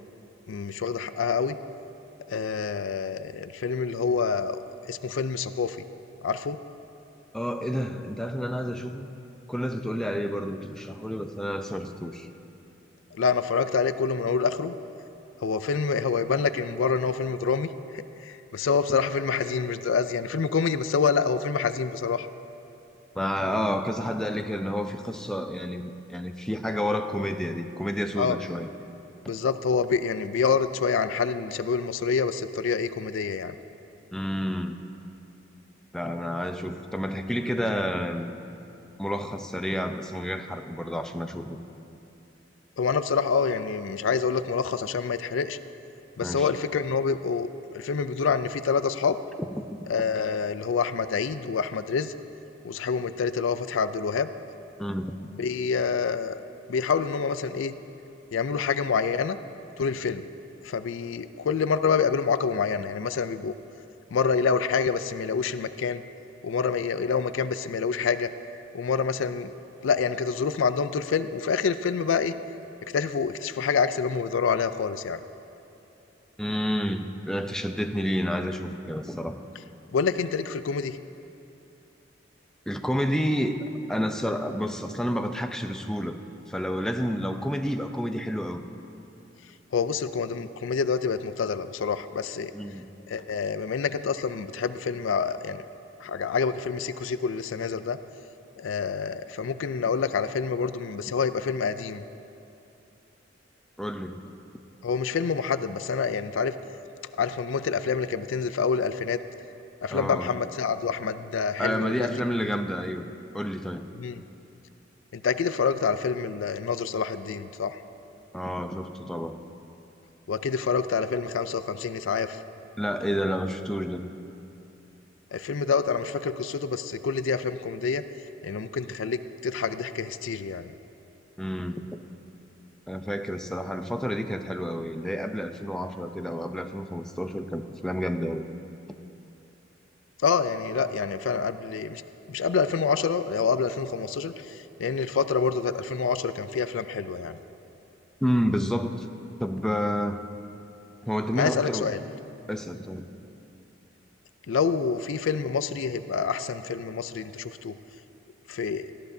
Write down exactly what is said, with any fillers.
مش واخده حقها قوي. آه الفيلم اللي هو اسمه فيلم ثقافي، عارفه؟ اه، ايه ده؟ انت عارف ان انا عايز اشوفه؟ كل الناس بتقول لي عليه برضه، بترشحه لي، بس انا لسه ما شفتوش. لا انا اتفرجت عليه كله من اوله لاخره. هو فيلم، هو يبان لك من بره ان هو فيلم درامي بس هو بصراحه فيلم حزين، مش قصدي يعني فيلم كوميدي، بس هو لا هو فيلم حزين بصراحه. مع اه كذا حد قال لي كده ان هو في قصه، يعني يعني في حاجه ورا الكوميديا دي، كوميديا سوداء اه شويه. بالظبط، هو بي يعني بيعرض شويه عن حال الشباب المصريه بس بطريقه ايه كوميديه يعني. امم لا انا عايز اشوف. طب ما تحكي لي كده ملخص سريع بس من غير حرق برضه عشان اشوفه. هو انا بصراحه اه يعني مش عايز اقول لك ملخص عشان ما يتحرقش، بس هو ماشي. الفكره ان هو بيبقوا الفيلم بيدور عن ان في ثلاثة اصحاب، آه اللي هو احمد عيد واحمد رزق وصاحبهم التالت اللي هو فتحي عبد الوهاب. امم بي آه بيحاولوا ان هم مثلا ايه يعملوا حاجه معينه طول الفيلم. فبي كل مره بقى بيقابلوا معاقبه معينه، يعني مثلا بيبقوا مره يلاقوا الحاجه بس ما يلاقوش المكان، ومره ما يلاقوا يلاقوا مكان بس ما يلاقوش حاجه، ومره مثلا لا يعني كانت الظروف ما عندهم طول الفيلم، وفي اخر الفيلم بقى ايه اكتشفوا اكتشفوا حاجه عكس اللي هم بيدوروا عليها خالص يعني. امم انت شدتني ليه، انا عايز اشوفه كده الصراحه. بقول لك انت ليك في الكوميدي؟ الكوميدي، انا الصراحه بص، اصلا انا ما بضحكش بسهوله، فلو لازم لو كوميدي يبقى كوميدي حلو قوي. هو بص الكوميديا الكوميديا دلوقتي بقت مبتذله بصراحه، بس آه، آه، بما انك انت اصلا بتحب فيلم ع- يعني حاجه عجبك فيلم سيكو سيكو اللي لسه نازل ده، آه، فممكن اقول لك على فيلم برضو بس هو يبقى فيلم قديم. قول لي. هو مش فيلم محدد، بس انا يعني انت عارف عارف مجموعه الافلام اللي كانت بتنزل في اول الالفينات، افلام بقى اه، محمد سعد واحمد ايوه، حلمي ما دي والناس دي. افلام اللي جامده، ايوه. قول لي طيب. مم. انت اكيد اتفرجت على فيلم ال- الناظر صلاح الدين، صح؟ اه، شفته طبعا. واكيد اتفرجت على فيلم خمسة وخمسين اسعاف. لا، ايه ده؟ لا، ما شفتوش ده. الفيلم دوت انا مش فاكر قصته، بس كل دي افلام كوميديه يعني ممكن تخليك تضحك ضحك هستيري يعني. امم انا فاكر الصراحه الفتره دي كانت حلوه قوي، اللي هي قبل ألفين وعشرة كده او قبل ألفين وخمستاشر، كانت افلام جامده قوي. اه يعني لا يعني فعلا قبل مش مش قبل ألفين وعشرة او قبل ألفين وخمستاشر، لان الفتره برضو بتاعت ألفين وعشرة كان فيها افلام حلوه يعني. امم بالظبط. طب آه، هو انت مين عايز اسالك اكتر؟ سؤال، اسال طيب. لو في فيلم مصري هيبقى احسن فيلم مصري انت شفته في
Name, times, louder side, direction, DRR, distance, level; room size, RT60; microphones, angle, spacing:
voice 1, 0.5-1.6 2.3-4.6 4.8-5.8 6.2-6.6 13.1-14.7 15.4-22.3 28.2-28.4 29.3-33.6 42.8-45.6 46.2-49.2 49.9-52.1 52.6-54.3 55.3-56.4 56.7-57.7 58.3-59.4 59.8-60.3 60.6-63.5 64.1-66.0 66.4-68.3 68.7-69.5 69.8-72.3 72.8-75.2 79.9-81.0 89.7-92.5 93.1-95.6 96.0-98.0 98.6-102.0 104.8-106.5 107.2-109.2 109.8-112.1 114.0-114.2 115.1-117.8 120.3-122.4 125.3-128.0 128.4-130.7 140.2-142.0 142.3-147.4 151.3-152.0 154.5-157.7 158.5-158.9, left 5 dB, 90° left, 13 dB, 0.4 m, -27 dB
voice 2, 7.3-9.1 9.5-12.3 23.2-28.7 29.2-29.3 34.1-34.8 35.9-38.3 39.0-41.6 46.2-46.5 49.4-49.9 54.8-55.1 76.4-79.4 82.7-86.2 86.5-88.6 92.5-92.9 103.8-104.2 109.9-110.3 111.6-113.1 113.3-113.8 118.3-119.4 122.8-124.1 131.4-131.9 132.9-138.4 148.2-149.1 149.4-150.2 151.0-151.9 152.5-153.1, equal, 5° left, 5 dB, 0.5 m, -30 dB
18.5 x 13.5 x 2.7 m, 2.8 s
head